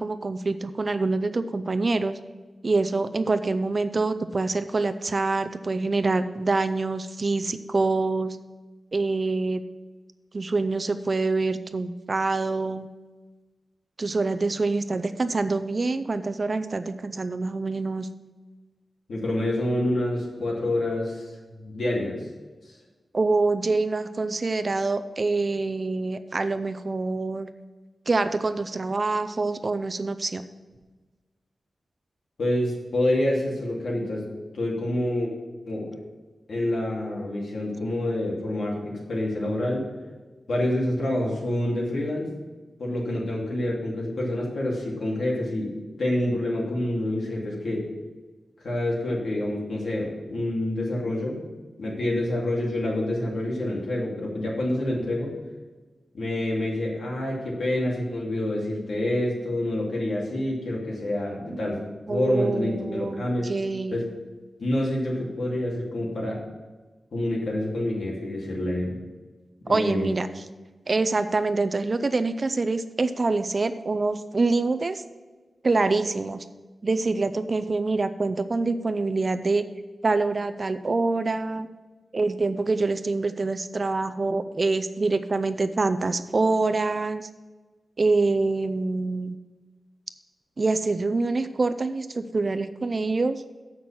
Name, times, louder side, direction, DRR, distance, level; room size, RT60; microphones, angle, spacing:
voice 1, 0.0-2.2 2.6-8.4 8.9-9.6 10.3-12.9 14.0-18.1 23.1-27.5 28.1-30.4 61.5-61.6 62.1-64.1 69.7-70.3 70.9-75.0 75.6-76.4 76.8-79.6 80.0-81.7 82.1-87.3 88.0-89.4 90.6-93.4, right 3 dB, 40° right, 11 dB, 0.5 m, -25 dB
voice 2, 19.1-21.3 21.6-22.2 32.4-34.2 34.5-35.3 35.6-36.0 36.5-39.9 40.5-42.3 42.8-45.7 46.0-47.8 48.6-51.4 51.8-55.4 56.1-61.8 62.1-63.5 63.9-64.0 64.6-66.4 67.1-69.0 69.7-70.1, left 1 dB, 75° left, -3 dB, 2.6 m, -27 dB
7.9 x 6.0 x 7.0 m, 1.3 s
wide cardioid pair, 140°, 0 cm